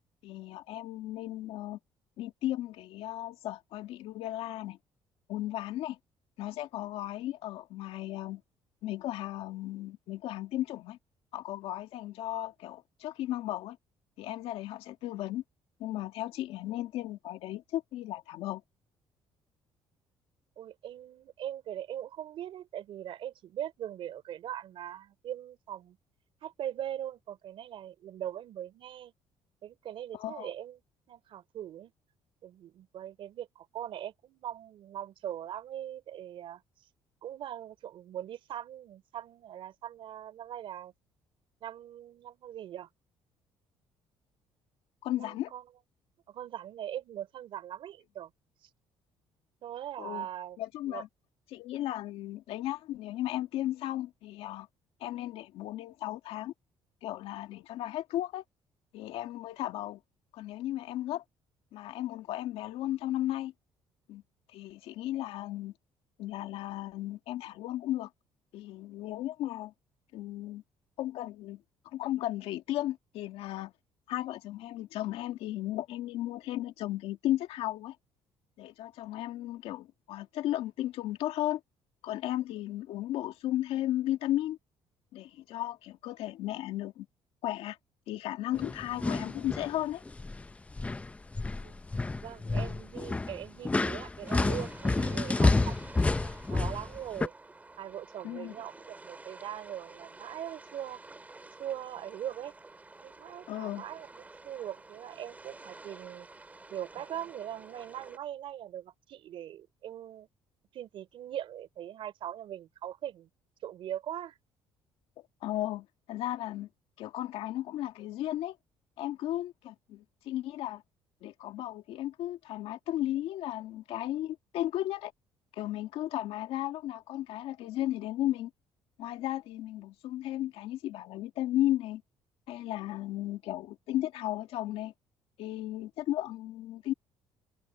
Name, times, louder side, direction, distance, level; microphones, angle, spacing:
voice 1, 0.2-1.8 2.2-4.8 5.3-6.0 6.4-8.4 8.8-11.0 11.3-13.8 14.2-15.4 15.8-18.6 30.1-30.5 45.0-45.5 50.0-50.3 50.6-51.1 51.5-54.7 55.0-56.5 57.0-58.4 58.9-60.0 60.3-61.2 61.7-63.5 64.1-64.2 64.5-65.7 66.2-68.1 68.5-69.7 70.1-70.6 71.0-71.6 71.9-73.7 74.1-78.0 78.6-81.6 82.0-84.6 85.1-87.1 87.4-87.8 88.1-90.0 98.2-98.6 103.5-103.9 115.4-116.7 117.0-118.6 119.0-120.8 121.2-125.1 125.5-128.5 129.0-132.0 132.5-134.9 135.4-136.9, left 14 dB, 80° left, 2.2 m, -35 dB
voice 2, 20.6-26.0 26.4-29.1 29.6-30.8 31.1-31.9 32.4-36.6 37.2-40.9 41.6-42.9 45.2-45.6 46.3-48.3 48.6-48.7 49.6-51.0 91.6-91.8 92.2-97.3 97.8-101.0 101.6-102.5 103.0-104.1 104.4-106.3 106.7-110.3 110.7-113.3 113.6-114.4, right 11 dB, 60° right, 3.6 m, -41 dB
Wooden Stair., 88.5-89.7 90.1-90.5 90.7-97.3, left 3 dB, 15° left, 0.7 m, -29 dB
sound 1, 94.2-108.2, right 3 dB, 15° right, 3.2 m, -51 dB
cardioid pair, 120°, 10 cm